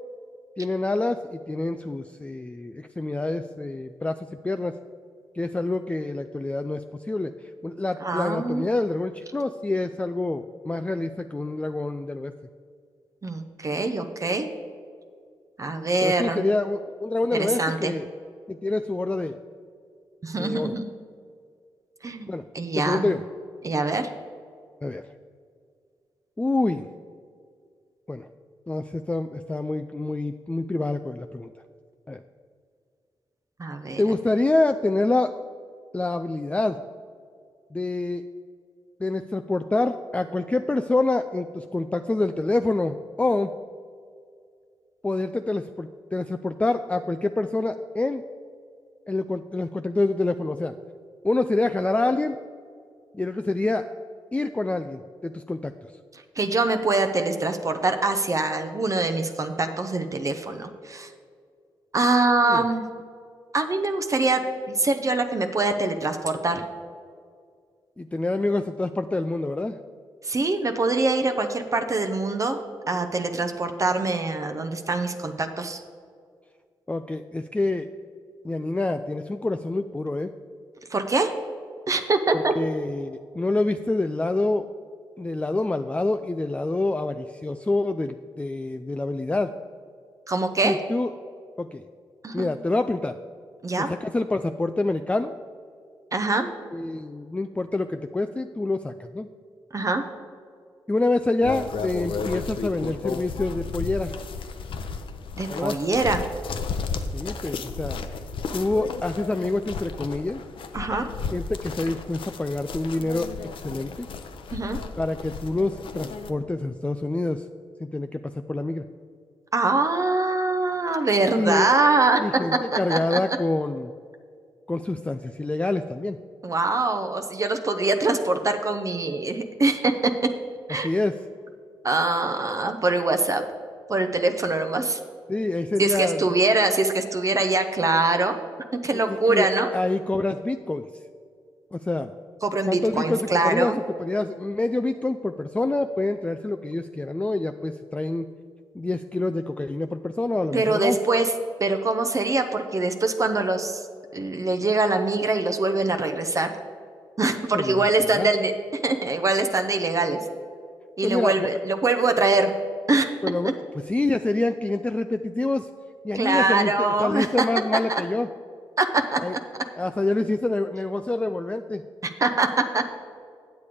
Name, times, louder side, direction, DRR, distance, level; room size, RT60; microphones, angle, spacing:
voice 1, 0.6-4.8 5.4-7.3 7.6-12.3 16.0-18.1 18.5-19.4 20.3-20.7 22.3-22.4 22.8-23.2 24.8-25.0 26.4-26.9 28.1-28.3 28.7-31.5 32.1-32.2 34.0-35.3 35.9-36.8 37.7-38.3 39.0-43.5 45.0-48.2 49.1-50.8 51.2-52.4 53.1-53.9 54.3-55.7 62.5-62.6 68.0-69.8 76.9-77.9 78.4-80.3 82.3-84.7 85.2-89.5 90.6-91.1 91.6-91.8 92.3-93.2 93.8-95.3 96.7-99.3 100.9-104.1 105.5-105.8 107.1-108.0 108.5-110.4 111.3-113.3 113.6-114.1 115.0-117.4 117.9-118.8 121.3-121.7 122.2-123.9 124.7-126.2 130.8-131.2 135.3-136.4 138.9-140.9 141.7-142.1 142.7-143.7 144.0-148.3 148.7-151.0 157.5-157.8 158.1-158.3 161.0-161.6 163.2-163.5 163.9-165.7 166.0-168.3 169.2-169.4 169.8-171.9, left 2 dB, 15° left, 7 dB, 0.3 m, -26 dB
voice 2, 8.0-8.7 13.2-14.5 15.6-16.5 17.3-17.9 20.2-20.9 22.0-23.1 23.6-24.1 33.6-34.0 56.4-61.1 61.9-62.9 63.5-64.4 64.7-66.6 70.2-72.6 72.9-75.8 80.9-81.3 81.9-82.5 90.3-90.8 92.2-92.5 93.6-93.9 96.1-96.5 99.7-100.0 105.4-106.2 110.7-111.1 114.5-114.8 119.5-122.2 122.7-123.2 126.4-130.1 130.7-130.9 131.8-133.4 133.9-135.0 135.8-138.4 138.8-139.7 142.4-143.8 150.5-151.3 151.6-153.8 154.1-156.5 157.2-158.5 158.8-160.2 161.0-162.5 162.9-163.1 166.1-167.4 167.9-168.0 168.8-169.2 172.0-172.9, right 3 dB, 35° right, 6 dB, 0.7 m, -23 dB
sound 1, 101.4-116.3, left 5 dB, 65° left, 0.6 m, -34 dB
8.3 x 6.9 x 5.0 m, 2.1 s
supercardioid pair, 50°, 9 cm